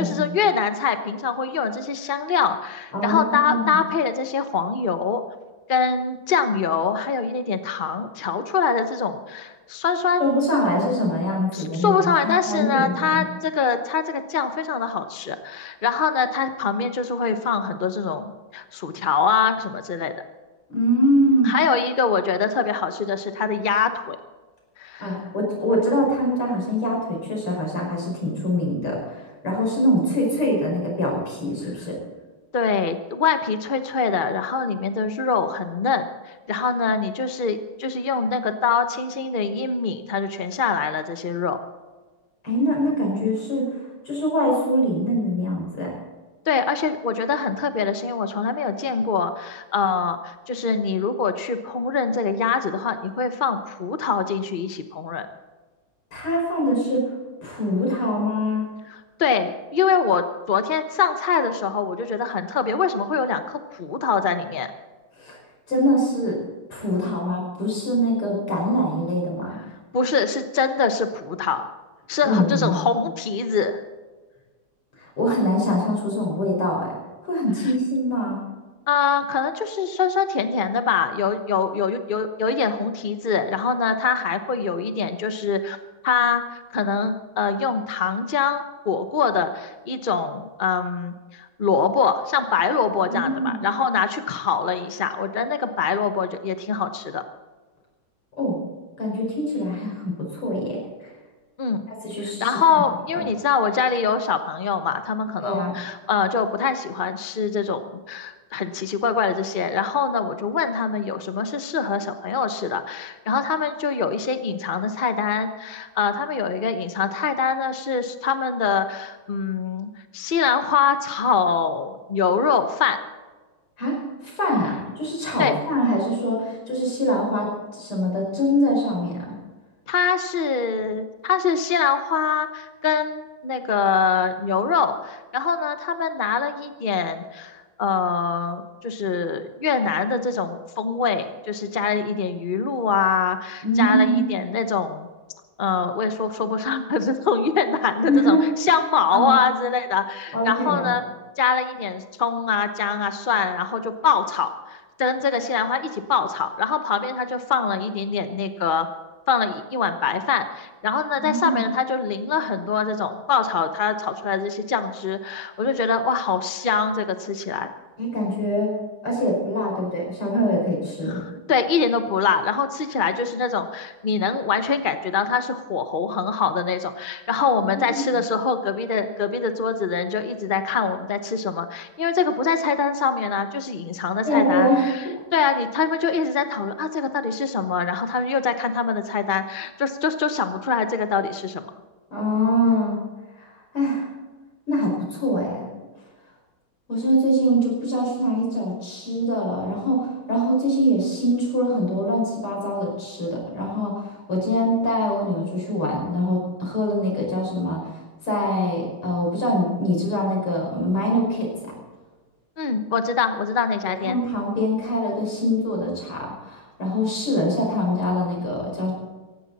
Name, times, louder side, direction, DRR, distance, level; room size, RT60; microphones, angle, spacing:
voice 1, 0.0-5.2 5.7-10.3 11.5-20.1 21.4-24.2 24.8-25.2 32.5-36.0 36.5-41.6 46.5-55.3 58.9-64.7 69.5-69.6 69.9-71.7 72.1-73.8 78.9-85.8 86.0-97.2 101.6-101.9 102.2-123.0 125.4-125.6 129.9-145.1 145.6-151.0 151.4-158.9 159.3-167.7 171.0-185.0 185.3-191.7 212.6-214.2, left 6 dB, 35° left, 9 dB, 0.8 m, -24 dB
voice 2, 2.9-3.8 10.2-13.2 20.7-21.5 25.0-29.0 29.4-32.0 42.4-43.6 44.1-45.9 56.1-57.0 57.4-58.7 65.2-65.4 65.7-66.3 66.7-69.6 72.2-72.8 75.0-76.9 77.2-78.4 93.1-93.6 98.4-98.6 99.0-100.8 102.0-102.8 103.1-103.3 105.4-105.7 123.8-124.0 124.2-129.3 143.6-144.4 148.1-148.4 149.1-149.4 150.3-150.9 161.2-161.6 168.0-168.7 169.0-171.2 177.9-178.0 184.3-184.8 192.1-193.0 193.4-193.5 193.7-194.1 194.7-195.6 196.9-207.8 208.3-211.5 214.0-218.9, equal, 90° left, -1 dB, 6.3 m, -23 dB
17.0 x 16.0 x 4.2 m, 1.3 s
omnidirectional pair, 2.3 m